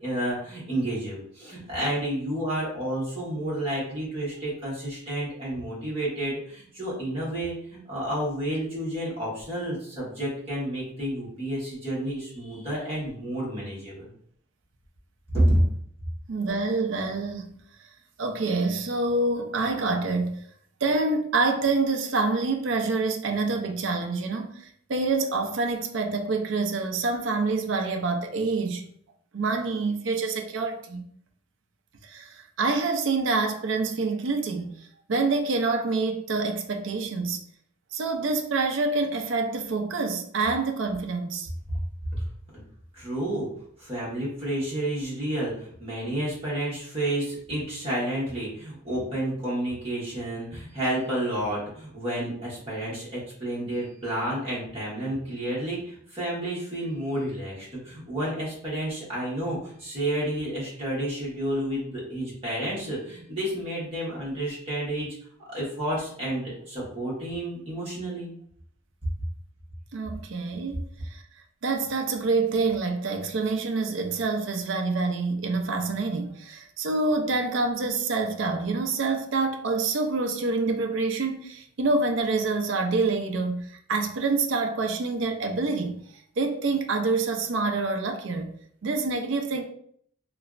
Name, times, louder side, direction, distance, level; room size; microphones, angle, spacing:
voice 1, 0.0-14.1 15.3-15.6 41.7-41.8 42.1-42.2 42.9-43.5 43.8-65.1 65.5-68.3, right 1 dB, 30° right, 1.4 m, -30 dB
voice 2, 16.3-17.6 18.2-20.5 20.8-28.8 29.3-31.0 32.0-37.4 37.9-41.5 69.9-71.2 71.6-88.5 88.8-89.6, right 3 dB, 65° right, 0.5 m, -27 dB
3.1 x 3.0 x 2.5 m
head